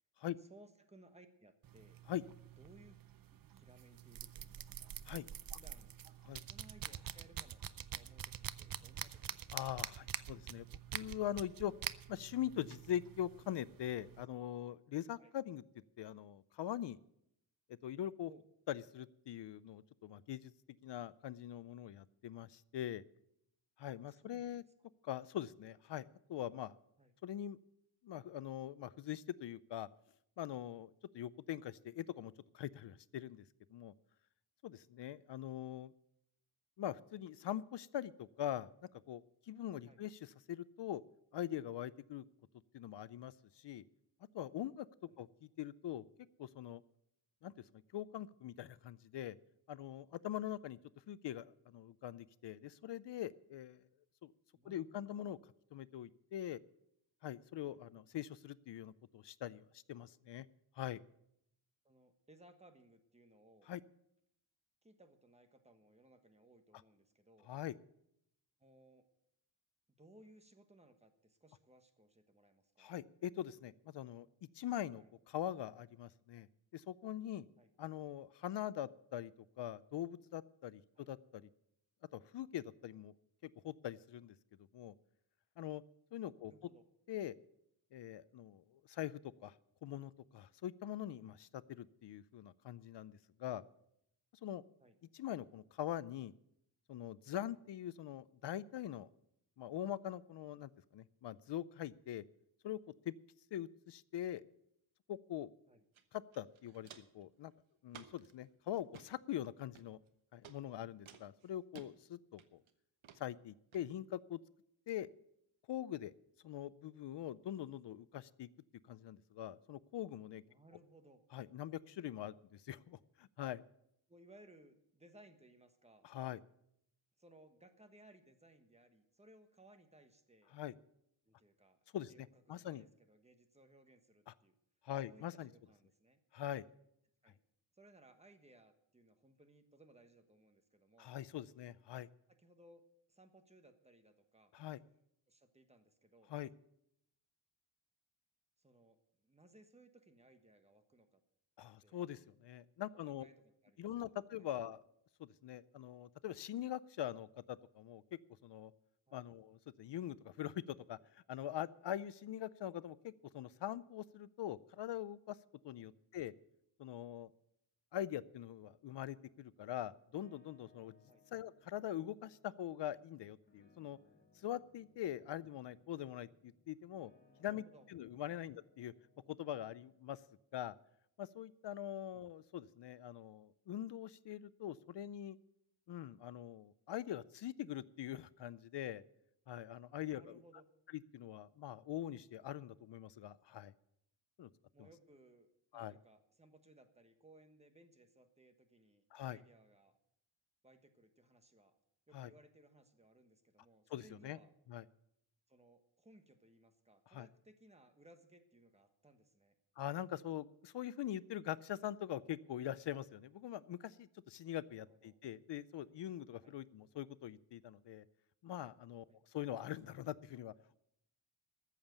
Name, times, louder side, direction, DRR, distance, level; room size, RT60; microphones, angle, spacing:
voice 1, 0.4-2.0 2.6-3.0 3.3-5.0 5.5-7.6 7.9-9.4 11.8-11.9 15.2-15.3 18.3-18.4 24.1-24.7 27.0-27.1 35.0-35.2 39.8-40.0 45.1-45.2 54.5-55.3 57.7-57.8 61.8-63.7 64.8-67.5 68.6-69.1 70.0-72.9 74.9-75.1 77.6-77.7 80.9-81.1 86.4-86.9 94.8-95.0 97.5-97.6 105.7-105.8 120.4-121.2 124.1-126.1 127.2-130.5 131.3-134.5 135.0-136.2 137.2-137.4 137.7-141.1 142.3-142.8 143.1-144.5 145.3-146.3 148.6-151.2 151.8-152.0 153.0-154.5 159.1-159.2 165.8-165.9 171.1-171.2 177.2-177.9 178.2-178.4 181.9-182.0 189.9-190.6 194.7-200.0 200.6-201.7 202.1-204.5 205.5-209.5 214.7-215.2 216.4-216.6 219.0-219.2, right 1 dB, 15° right, 8 dB, 1.2 m, -64 dB
sound 1, 1.6-14.2, right 10 dB, 50° right, 0.5 m, -47 dB
voice 2, 9.5-10.7 10.9-11.7 12.1-15.6 16.0-17.0 17.8-18.3 18.7-20.5 20.8-23.0 23.8-24.6 25.0-26.7 27.2-27.6 28.0-29.9 30.4-33.4 33.7-33.9 34.6-35.9 36.8-38.7 39.1-40.2 40.5-41.0 41.3-42.2 42.7-43.8 44.3-44.9 45.2-46.0 46.4-46.8 47.4-47.5 47.9-49.4 49.7-50.8 51.1-53.8 54.2-54.3 54.7-55.4 55.7-56.6 57.2-60.5 60.8-61.0 63.7-63.8 67.5-67.8 72.8-74.3 74.5-76.5 76.7-77.5 77.8-79.3 79.6-81.5 82.1-83.1 83.6-84.3 84.7-84.9 85.6-85.8 86.1-86.5 87.1-87.3 87.9-89.5 89.8-93.6 94.4-94.6 95.1-96.3 96.9-99.1 99.6-102.2 102.6-102.8 103.1-103.2 103.5-104.4 105.1-105.5 106.1-107.5 107.8-110.0 110.3-112.6 113.2-114.4 114.9-115.1 115.7-116.1 116.4-118.5 118.9-120.4 121.3-123.6 126.0-126.4 130.5-130.7 131.9-132.8 134.8-135.5 136.3-136.6 141.0-142.1 144.5-144.8 146.3-146.5 151.6-153.3 153.8-154.8 155.2-158.7 159.1-161.0 161.3-165.4 165.6-166.3 166.8-167.3 167.9-171.0 171.3-174.0 174.4-177.1 177.4-178.9 179.3-180.2 180.5-180.8 181.2-185.4 185.9-189.0 189.5-190.4 191.1-193.7 194.4-194.5 194.8-194.9 195.7-195.9 199.1-199.4 202.1-202.3 203.9-204.4 204.7-204.8 207.1-207.3 209.8-218.0 218.4-219.0 219.3-220.5, left 11 dB, 65° left, 18 dB, 0.5 m, -43 dB
Walk footsteps, 105.9-106.0 106.3-107.2 107.9-108.3 108.8-109.1 109.7-110.1 110.4-110.6 111.1-111.9 112.4-112.7 113.0-113.2 113.7-113.8, right 8 dB, 85° right, 1.2 m, -56 dB
sound 2, 170.1-179.9, left 5 dB, 25° left, 1.7 m, -71 dB
14.0 x 7.3 x 7.9 m, 0.75 s
wide cardioid pair, 150°, 46 cm